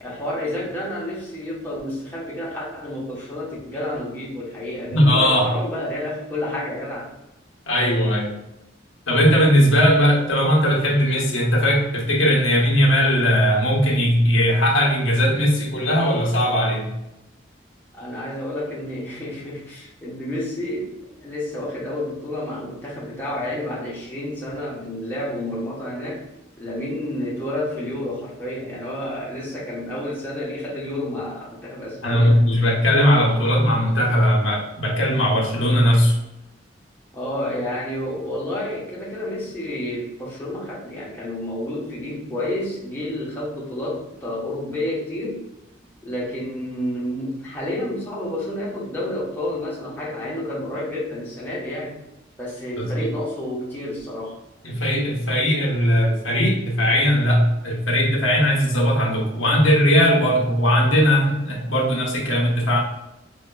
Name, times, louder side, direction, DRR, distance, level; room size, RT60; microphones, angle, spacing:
voice 1, 0.0-7.1 17.9-20.9 21.2-26.2 26.6-32.4 37.1-45.4 46.0-52.0 52.4-54.4, left 1 dB, 10° left, -7 dB, 0.9 m, -30 dB
voice 2, 4.9-5.5 7.7-8.4 9.1-16.9 32.0-36.1 52.8-53.1 54.6-62.8, equal, 90° left, -2 dB, 1.1 m, -19 dB
4.5 x 2.8 x 2.3 m, 0.91 s
head